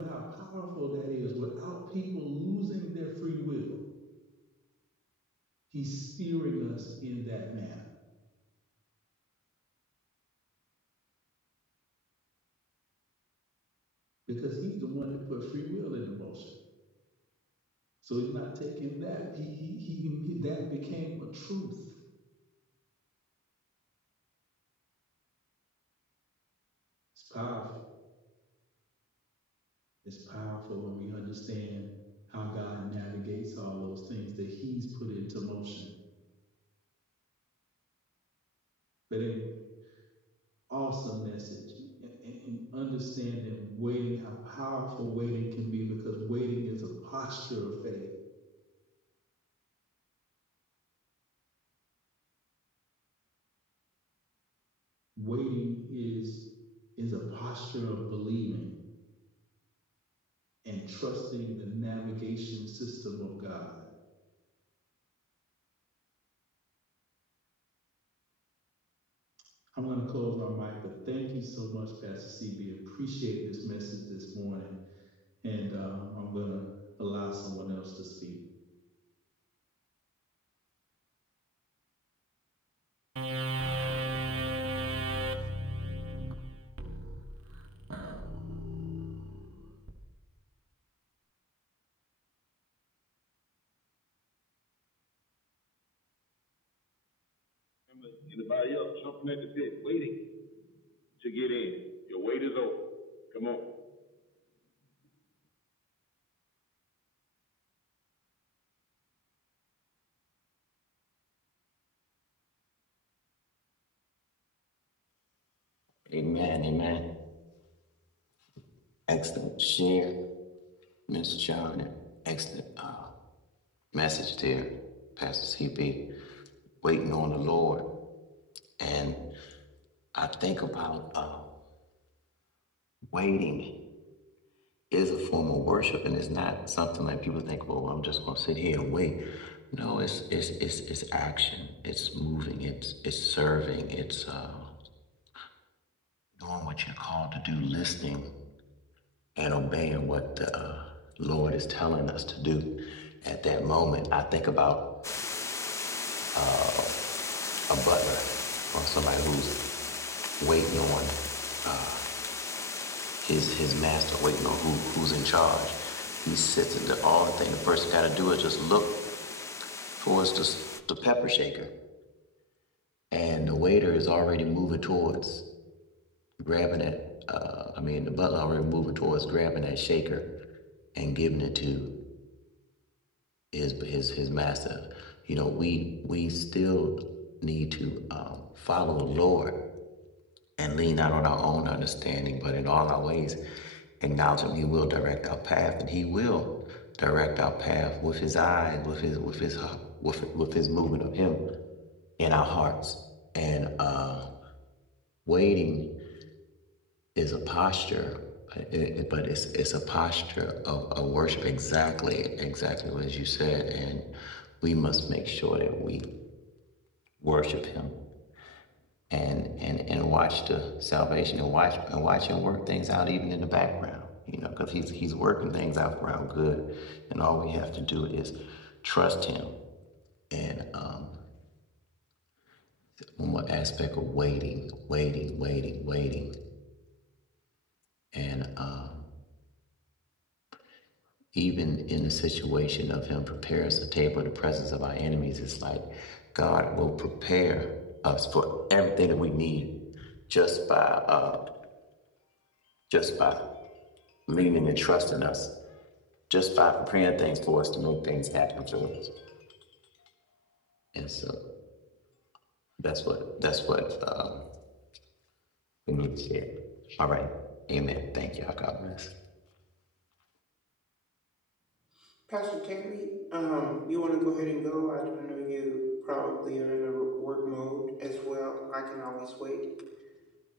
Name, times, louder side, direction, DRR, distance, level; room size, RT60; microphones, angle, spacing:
voice 1, 0.0-3.8 5.7-7.8 14.3-16.5 18.0-21.9 27.1-27.7 30.0-31.9 32.3-35.9 39.1-39.5 39.8-40.0 40.7-48.1 55.2-56.4 57.0-58.8 60.6-63.9 69.7-75.1 75.4-76.6 77.0-78.4, equal, 50° right, -4 dB, 3.2 m, -37 dB
sound 1, 83.2-89.9, right 1 dB, 65° right, 1.9 m, -35 dB
voice 2, 97.9-100.1 101.2-101.7 102.1-102.7 103.3-103.6, left 2 dB, 50° left, 6 dB, 1.6 m, -33 dB
voice 3, 116.1-117.0 119.1-120.1 121.1-121.9 122.2-123.1 123.9-124.7 125.2-126.4 126.8-127.8 128.8-129.6 130.1-131.4 133.1-133.7 134.9-144.7 145.3-145.5 146.4-148.3 149.4-150.9 151.2-154.8 156.3-156.9 157.7-158.4 158.7-159.7 160.4-161.2 161.6-162.0 163.2-168.8 169.6-169.7 170.0-170.6 171.0-171.7 173.1-175.4 176.4-176.9 177.3-180.2 180.9-181.9 183.5-186.9 187.4-189.5 190.6-201.4 202.2-203.0 203.3-204.3 205.3-205.8 207.2-208.2 208.5-216.1 217.2-217.9 218.4-218.6 219.1-229.5 230.3-231.1 233.2-236.3 238.1-239.0 241.3-247.7 248.0-249.7 250.0-251.4 252.9-253.4 254.3-255.5 256.3-259.0 260.9-261.4 262.8-264.4 265.9-266.5 266.9-267.3 267.7-269.1, left 3 dB, 80° left, 6 dB, 1.6 m, -28 dB
sound 2, 155.0-170.8, left 4 dB, 15° left, 0.8 m, -36 dB
voice 4, 272.3-279.6, equal, 5° right, -3 dB, 5.1 m, -32 dB
25.0 x 18.0 x 3.2 m, 1.2 s
head